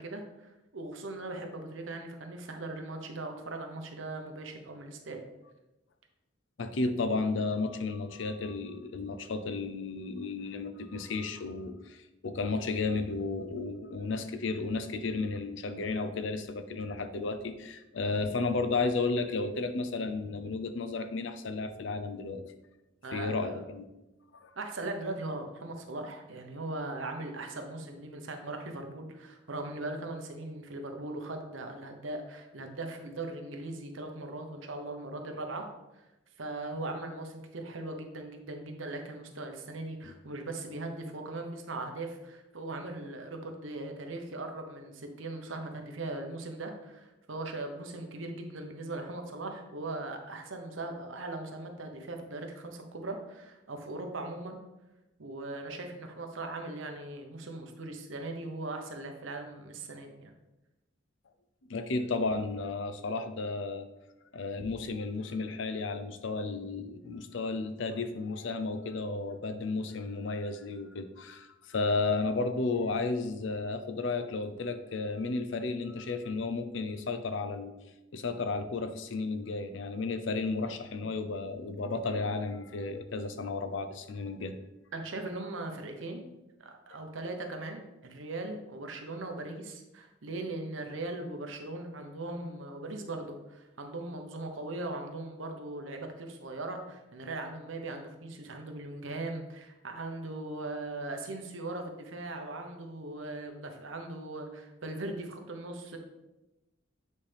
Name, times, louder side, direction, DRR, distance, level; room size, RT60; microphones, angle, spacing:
voice 1, 0.0-5.2 23.0-23.6 24.6-35.7 35.9-36.0 36.4-54.6 55.2-60.4 84.9-86.2 86.6-106.0, right 2 dB, 90° right, 4 dB, 1.0 m, -39 dB
voice 2, 6.6-22.4 23.1-23.8 24.4-24.5 61.7-63.9 64.3-77.7 78.1-84.6, left 3 dB, 70° left, 9 dB, 0.6 m, -33 dB
8.2 x 4.3 x 3.4 m, 0.98 s
head